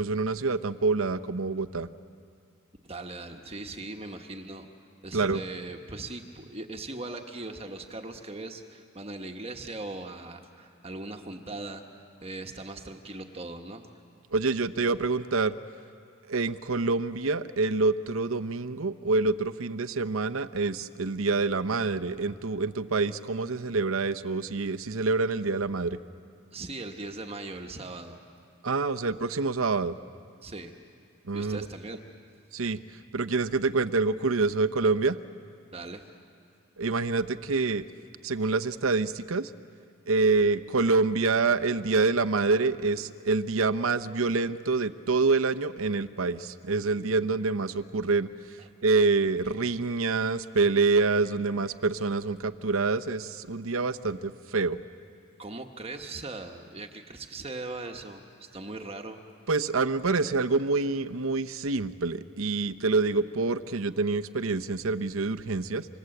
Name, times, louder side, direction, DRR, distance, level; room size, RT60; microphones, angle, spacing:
voice 1, 0.0-1.9 5.1-5.4 14.3-15.5 16.3-26.0 28.6-29.9 31.2-31.6 32.5-32.8 33.1-35.2 36.8-37.8 38.2-39.5 40.1-48.3 48.8-54.8 59.5-65.9, right 3 dB, 80° right, 10 dB, 0.9 m, -26 dB
voice 2, 2.8-4.7 5.0-11.8 12.2-13.8 26.5-28.2 30.4-30.7 31.3-32.0 35.7-36.0 48.6-48.7 55.4-59.2, right 2 dB, 30° right, 4 dB, 1.3 m, -39 dB
28.5 x 26.5 x 7.9 m, 2.4 s
head